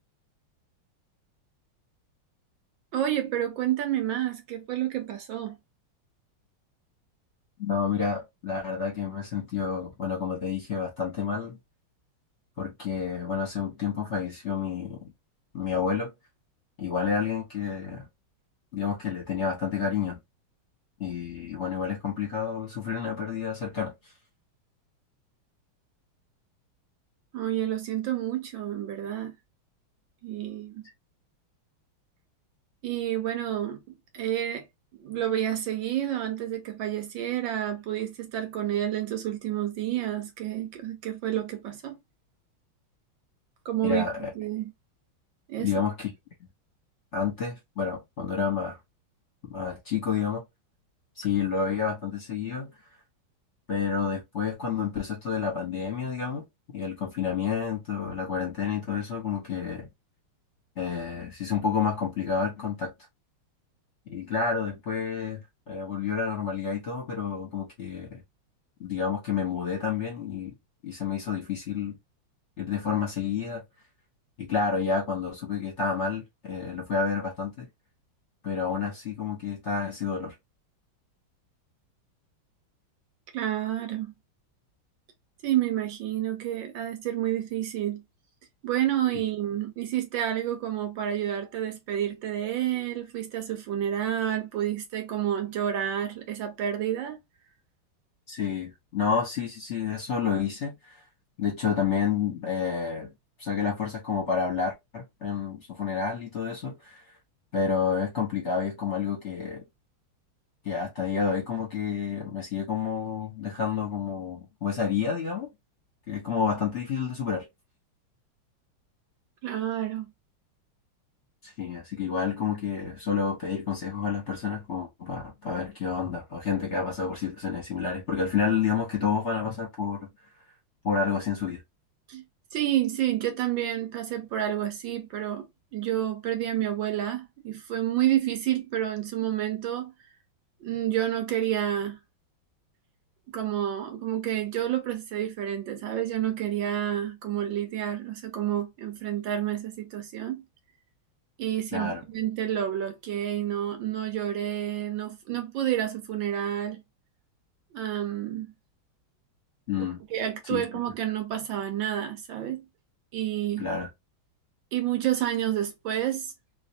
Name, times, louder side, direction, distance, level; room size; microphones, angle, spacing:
voice 1, 2.9-5.6 27.3-29.3 30.2-30.8 32.8-33.8 34.1-34.6 34.9-42.0 43.6-44.0 44.4-44.7 45.5-45.7 83.3-84.1 85.4-88.0 88.6-97.2 119.4-120.1 132.1-132.2 132.5-135.5 135.7-139.9 140.6-142.0 143.3-150.4 151.4-156.8 157.7-158.5 159.8-162.6 163.1-163.7 164.7-166.3, right 11 dB, 70° right, 1.3 m, -29 dB
voice 2, 7.6-11.6 12.6-15.1 15.5-16.1 16.8-18.1 18.7-20.2 21.0-23.9 43.8-44.3 45.6-46.1 47.1-48.8 49.5-50.4 51.2-52.7 53.7-56.5 56.7-59.9 60.8-62.9 64.1-68.2 68.8-70.5 70.8-71.9 72.6-73.6 74.4-77.7 78.4-80.3 98.3-101.0 101.4-103.1 103.4-107.0 107.5-109.6 110.6-115.5 116.1-117.5 121.4-130.1 130.8-131.6 151.7-152.0 159.7-160.0 160.5-160.6 163.6-163.9, left 6 dB, 40° left, 1.2 m, -29 dB
3.3 x 2.7 x 2.8 m
omnidirectional pair, 2.3 m